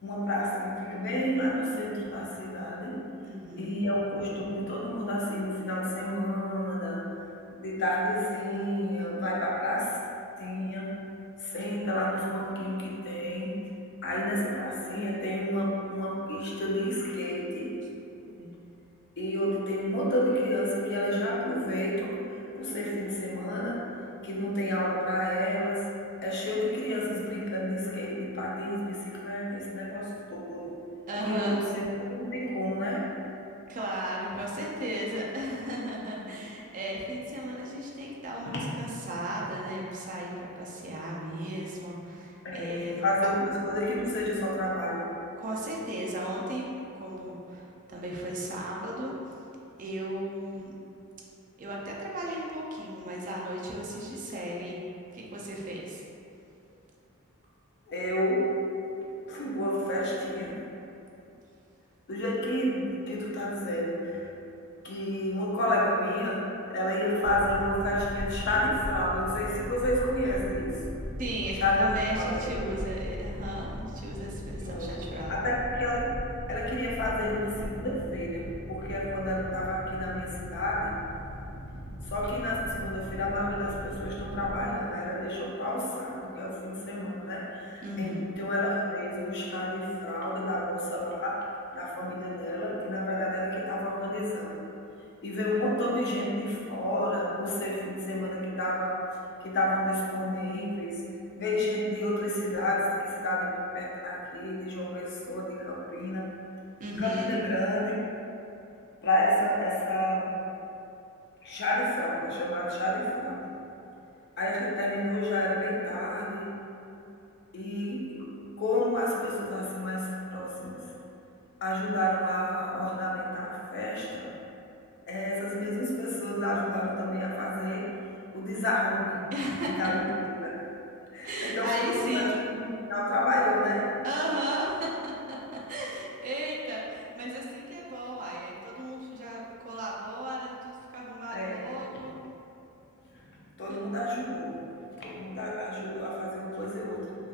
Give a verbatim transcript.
Uma praça que fica bem lá no centro da cidade, Uhum. e é o costume de todo mundo, assim, no final de semana, de tardezinha, vai pra pracinha, senta lá nos banquinhos que tem. Aí nessa pracinha tem uma, uma pista de skate e onde tem um montão de crianças que elas já aproveitam por ser fim de semana, que não tem aula para elas. É cheio de crianças brincando de skate, de patins, bicicleta, esse negócio todo. E no Aham. centro não tem como, né? Claro, com certeza. É, fim de semana a gente tem que dar uma descansada, né? Sair para passear mesmo. É, Fazer outras coisas que não seja só trabalho. com certeza. Ontem, como também foi sábado, eu eu até trabalhei um pouquinho, mas à noite eu assisti série. O que que você fez? Eu fui uma festinha, do jeito que, que tu tá dizendo, que uma colega minha, ela ia fazer uma festinha de chá de fralda. Não sei se vocês conhecem isso. Sim, aqui Chá de também a gente fralda. usa, é, aham, a gente usa essa expressão chá de fralda. Até porque ela, ela queria fazer na segunda-feira, porque era quando ela estava aqui na minha cidade. Só que na segunda-feira a maioria das pessoas estão trabalhando, né? Ela deixou para o sábado, que é o fim de semana, né? Uhum. Então ela fez um chá de fralda da moça lá, da família dela, que na verdade era quem estava organizando. E veio um montão de gente de fora, por ser fim de semana que estava que estavam disponíveis. Veio gente de outras cidades, de cidade perto daqui, de João Pessoa, de Campina, Campina Uhum. Grande, para essa, essa chá de fralda, chamado chá de fralda. Aí a gente terminou, já era bem tarde, e como as pessoas assim mais próximas ajudaram a ornamentar a festa, essas mesmas pessoas ajudaram também a fazer o desarme da comida. Então Aí todo mundo sim. aqui no final trabalhou, né? Aham. Eita, mas assim que é bom, ai, aí todo mundo já colabora, tudo fica É, arrumadinho. todo mundo ajudou. Todo mundo ajudou a fazer uma coisa e outra.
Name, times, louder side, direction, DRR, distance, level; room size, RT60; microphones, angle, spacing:
voice 1, 0.0-3.0 3.6-7.0 7.5-9.9 10.4-10.9 11.4-13.5 14.0-17.7 19.2-22.2 22.6-23.8 24.2-25.9 26.2-30.7 31.1-31.8 32.1-33.0 38.5-38.6 42.4-45.1 57.9-58.5 59.3-60.6 62.1-64.2 64.8-70.8 71.5-72.5 74.6-74.9 75.3-76.1 76.5-80.9 82.0-91.4 91.7-94.5 95.2-98.9 99.4-101.0 101.4-106.3 107.0-108.0 109.0-110.3 111.4-113.5 114.4-116.6 117.5-118.2 118.6-120.8 121.6-124.3 125.1-128.0 128.3-129.2 129.6-130.5 131.1-133.9 141.3-141.6 143.1-143.3 143.6-144.6 144.9-147.1, left 1 dB, 50° left, -4 dB, 0.5 m, -30 dB
voice 2, 3.2-3.8 18.4-18.5 31.1-31.6 33.7-43.0 45.4-46.7 46.9-49.1 49.8-50.7 51.6-54.8 55.1-56.0 71.2-75.3 87.8-88.2 106.8-107.4 129.3-129.7 131.2-132.3 134.0-135.4 135.7-142.1 143.7-143.8, right 1 dB, 35° right, -3 dB, 0.4 m, -35 dB
Boat Water vehicle, 67.2-84.6, equal, ahead, 0.8 m, -39 dB
2.8 x 2.4 x 2.3 m, 2.7 s
head